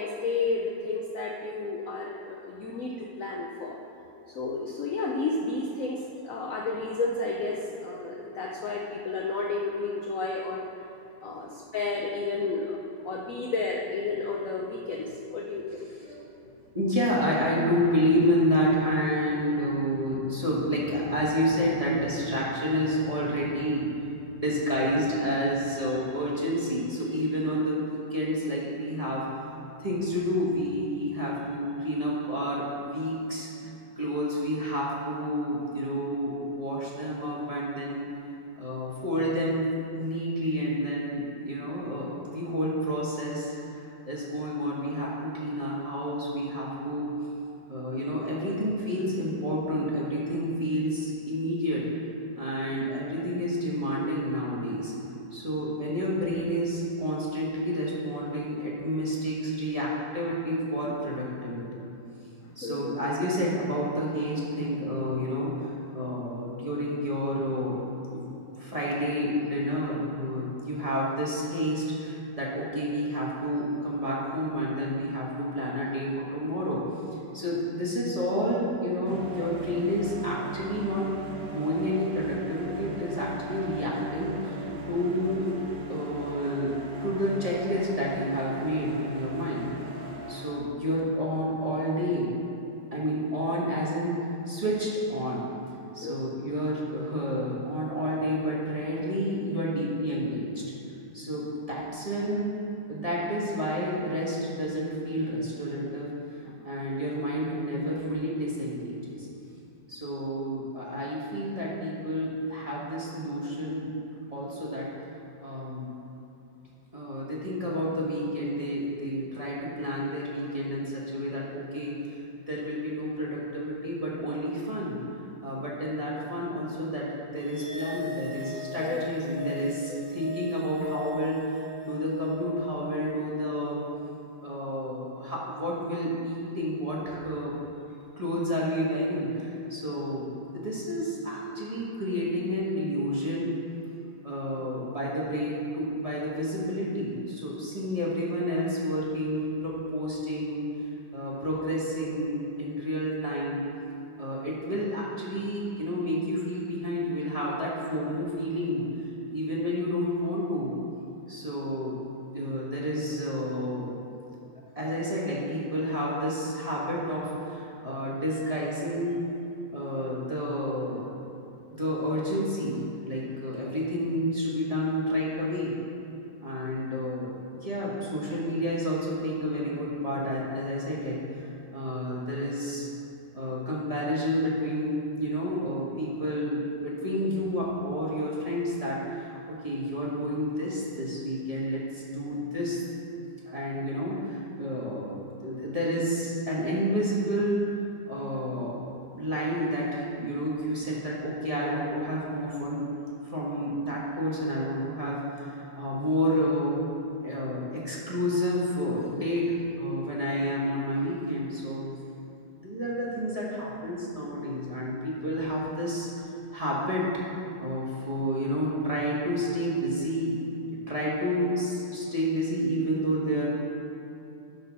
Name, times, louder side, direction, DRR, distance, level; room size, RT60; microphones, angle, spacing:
voice 1, 0.0-3.8 4.3-10.7 11.2-12.8 13.0-15.9 62.6-63.0 96.0-96.3 106.5-106.6 128.7-129.1 129.9-130.0, left 3 dB, 60° left, -1 dB, 0.9 m, -32 dB
voice 2, 16.7-24.1 24.4-29.2 29.8-33.5 34.0-38.0 38.6-39.7 39.9-43.5 44.0-47.1 47.7-51.8 52.4-54.9 55.3-61.9 62.6-65.5 65.9-67.8 68.1-68.3 68.5-76.8 77.3-81.0 81.4-85.5 85.9-86.7 87.0-89.7 90.3-92.3 92.9-94.2 94.5-95.5 95.9-100.5 101.1-102.5 102.9-106.1 106.6-109.3 109.9-113.9 114.3-114.9 115.4-115.9 116.9-122.2 122.5-125.0 125.4-133.8 134.4-137.5 138.2-140.3 140.5-143.5 144.2-150.6 151.1-153.6 154.2-158.8 159.3-160.7 161.3-162.0 162.3-163.9 164.7-169.2 169.7-172.8 173.1-175.8 176.4-182.9 183.3-192.8 193.4-195.2 195.4-197.7 198.0-198.9 199.1-202.8 203.3-206.8 207.2-211.8 212.6-216.1 216.5-217.1 217.6-220.4 220.7-223.5, equal, 20° right, -6 dB, 1.4 m, -30 dB
sound 1, 79.0-90.5, right 1 dB, 70° right, 1.6 m, -39 dB
sound 2, 127.5-134.1, left 4 dB, 85° left, 1.9 m, -40 dB
12.0 x 4.3 x 6.1 m, 2.8 s
omnidirectional pair, 2.0 m